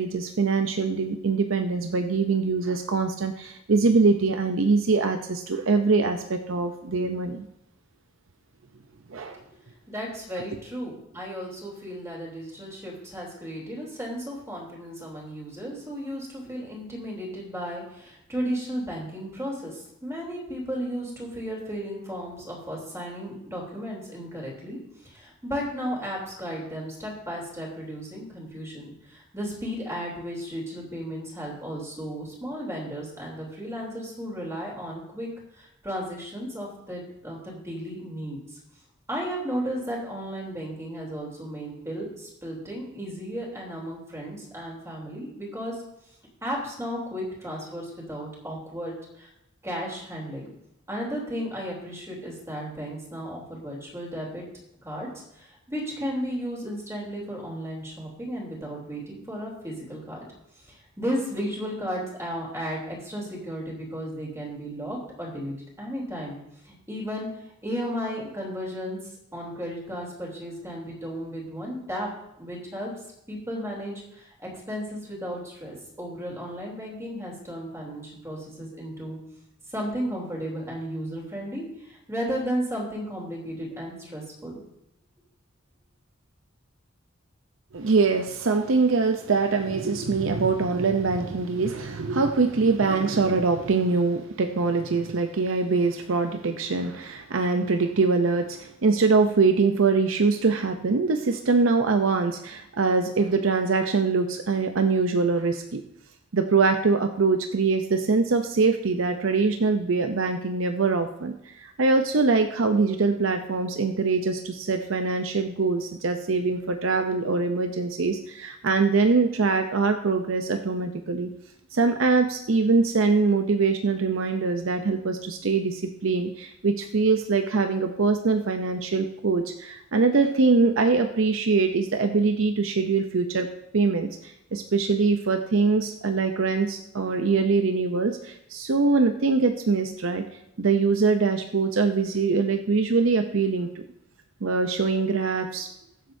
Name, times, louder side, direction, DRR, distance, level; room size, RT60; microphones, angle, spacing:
voice 1, 0.0-7.5 9.1-9.4 87.7-105.8 106.3-121.3 121.7-140.2 140.6-143.8 144.4-145.7, right 4 dB, 75° right, 6 dB, 0.7 m, -23 dB
voice 2, 9.2-9.6 9.9-24.8 25.0-35.3 35.6-38.4 39.1-45.8 46.4-49.3 49.6-50.5 50.9-54.4 54.8-55.1 55.3-60.2 61.0-66.4 66.6-67.3 67.6-69.0 69.3-72.1 72.4-72.9 73.3-79.2 79.7-84.6, equal, 15° right, -3 dB, 3.3 m, -34 dB
21.5 x 7.6 x 2.7 m, 0.82 s
head